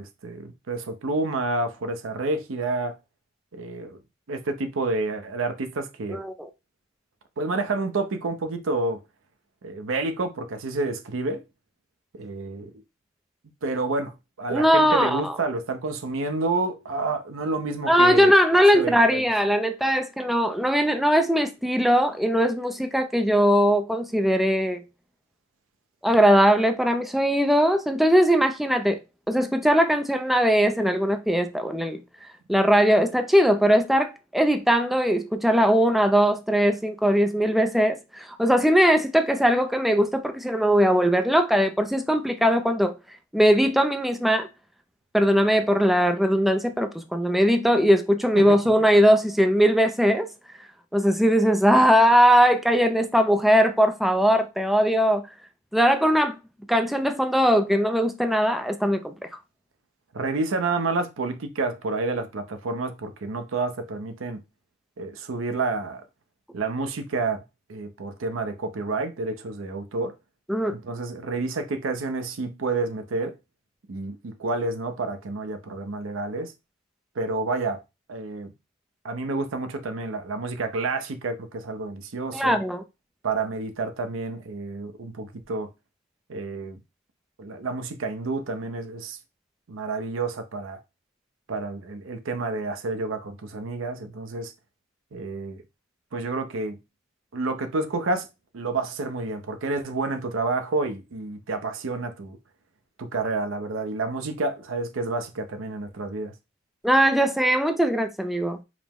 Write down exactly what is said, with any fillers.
este, Peso Pluma, Fuerza Régida, eh, este tipo de, de artistas que pues manejan un tópico un poquito eh, bélico, porque así se describe, eh, pero bueno, a la gente le gusta, No, lo están consumiendo, ah, no es lo mismo no, yo que no, no le hace veinte entraría. La años. neta es que no, no viene, no es mi estilo y no es música que yo considere agradable para mis oídos. Entonces, imagínate, o sea, escuchar la canción una vez en alguna fiesta o en el- la radio está chido, pero estar editando y escucharla una, dos, tres, cinco, diez mil veces, o sea, sí necesito que sea algo que me gusta porque si no me voy a volver loca. De por sí es complicado cuando me edito a mí misma, perdóname por la redundancia, pero pues cuando me edito y escucho mi voz una y dos y cien mil veces, o sea, sí dices, ay, calla en esta mujer, por favor, te odio. Entonces, ahora con una canción de fondo que no me guste nada, está muy complejo. Revisa nada más las políticas por ahí de las plataformas porque no todas te permiten eh, subir la, la música eh, por tema de copyright, derechos de autor. Ujú. Entonces, revisa qué canciones sí puedes meter y, y cuáles no para que no haya problemas legales. Pero vaya, eh, a mí me gusta mucho también la, la música clásica, creo que es algo delicioso. Claro. Para meditar también eh, un poquito. eh, la, la música hindú también es, es maravillosa para, para el, el tema de hacer yoga con tus amigas. Entonces, eh, pues yo creo que lo que tú escojas lo vas a hacer muy bien, porque eres buena en tu trabajo y, y te apasiona tu, tu carrera, la verdad. Y la música, sabes que es básica también en nuestras vidas. Ah, ya sé, muchas gracias, amigo.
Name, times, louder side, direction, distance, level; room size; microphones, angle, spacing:
voice 1, 0.0-3.0 3.5-4.0 4.3-6.2 7.4-9.0 9.6-11.4 12.1-12.7 13.6-19.3 48.4-48.5 60.1-64.4 65.0-66.0 66.5-67.4 67.7-70.1 70.7-73.4 73.9-76.5 77.2-77.8 78.1-78.5 79.0-82.6 83.2-85.7 86.3-86.8 87.4-89.2 89.7-90.8 91.5-94.5 95.1-95.6 96.1-96.8 97.3-98.3 98.5-102.4 103.0-106.3, right 3 dB, 85° right, 0.6 m, -29 dB
voice 2, 6.1-6.5 14.5-15.3 17.9-24.8 26.0-29.0 29.3-32.0 32.5-42.9 43.3-44.5 45.1-50.3 50.9-55.2 55.7-56.4 56.7-59.1 70.5-70.8 82.3-82.8 106.8-108.6, equal, ahead, 0.3 m, -20 dB
4.9 x 2.0 x 3.6 m
head